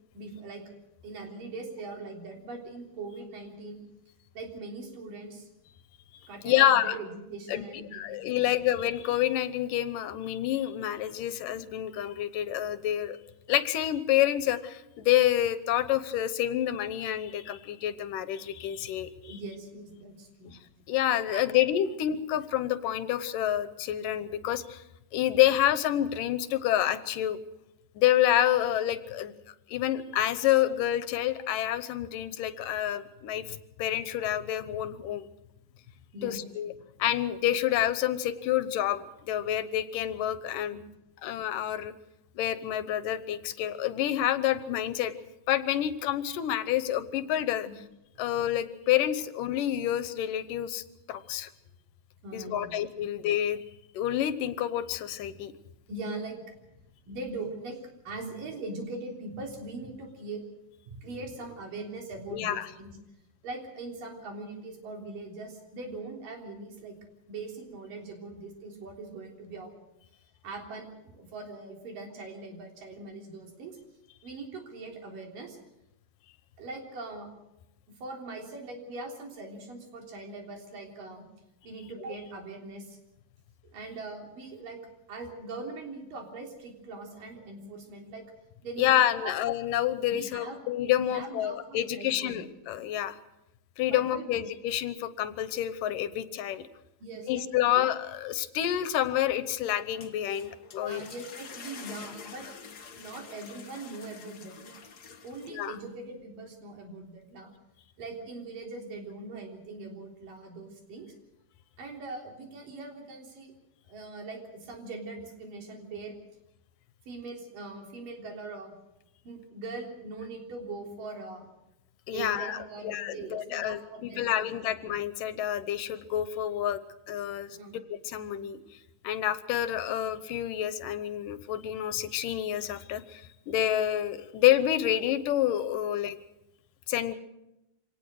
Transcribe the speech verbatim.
Bef- like in early days they are like that, but in covid nineteen, like many students cutted Yeah, off their education and uh, like uh, when COVID nineteen came, uh, many marriages has been completed. Uh, they like saying parents, uh, they thought of uh, saving the money and they completed the marriage. We can say, yes, yes, that's true. yeah, th- they didn't think of from the point of uh, children because i- they have some dreams to uh, achieve. They will have uh, like uh, even as a girl child, I have some dreams like uh, my f- parents should have their own home to Yes, stay, and they should have some secure job the, where they can work, and uh, or where my brother takes care. We have that mindset, but when it comes to marriage, uh, people do, uh, like parents only use relatives talks uh, is what I yes. feel. They only think about society. Yeah, like they don't, like as is educated peoples we need to create create some awareness about Yeah, those things. Like in some communities or villages they don't have any like basic knowledge about these things, what is going to be op- happen for uh, if we done child labor, child marriage, those things. We need to create awareness. Like uh, for my side, like we have some solutions for child labors, like uh, we need to create awareness. And uh, we like as government need to apply strict laws and enforcement, like they need to yeah. n- uh, Now there we is a have freedom we of have law uh, for child labor, education. Uh, yeah, but freedom of we don't. education for compulsory for every child. Yes, This like law uh, still somewhere it's lagging behind. Oh, uh, it's yes, like we learn, but not everyone know about that. Only yeah, educated people know about that law. Like in villages they don't know anything about law, those things. And uh, we can here we can see uh, like some gender discrimination where females uh, female girl or uh, n- girl no need to go for uh, yeah, agent or yeah. uh, That instead uh, of for people them to having that mindset, uh, they should go for work uh, uh, to get some money, and after a few years, I mean, fourteen or sixteen years after, they they'll be ready to uh, like send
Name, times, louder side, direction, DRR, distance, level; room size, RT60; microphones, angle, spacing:
voice 1, 0.1-0.7 1.0-3.8 4.4-5.5 6.3-8.6 19.2-20.6 21.3-21.5 36.1-36.5 40.7-40.9 44.0-44.1 47.6-47.7 52.2-53.1 55.9-56.6 57.1-60.4 60.9-63.0 63.4-67.0 67.3-69.7 70.4-73.8 74.2-75.6 76.6-77.3 78.0-81.2 81.6-83.0 83.6-84.8 85.1-88.2 88.6-89.3 90.1-90.6 90.9-92.4 93.8-94.4 97.0-97.8 99.1-99.2 100.8-102.5 102.9-104.8 105.2-107.5 108.0-111.1 111.8-113.5 113.9-116.2 117.1-118.8 119.2-121.5 122.1-124.8 127.5-127.8, right 3 dB, 80° right, 2 dB, 5.3 m, -41 dB
voice 2, 6.4-7.0 7.5-7.7 7.9-13.2 13.5-19.3 20.9-24.8 25.1-27.4 28.0-29.3 29.7-35.3 36.2-36.7 37.0-40.8 41.2-41.9 42.4-45.1 45.5-47.7 48.2-51.5 52.3-53.6 53.9-55.5 62.3-62.7 88.8-93.2 93.8-96.7 97.3-101.0 105.5-105.8 122.1-122.6 122.8-126.8 127.1-127.6 127.9-128.6 129.0-136.2 136.9-137.1, left 12 dB, 80° left, 13 dB, 2.6 m, -28 dB
sound 1, 99.8-105.8, left 6 dB, 50° left, 1.2 m, -47 dB
25.0 x 18.5 x 6.4 m, 0.91 s
omnidirectional pair, 3.8 m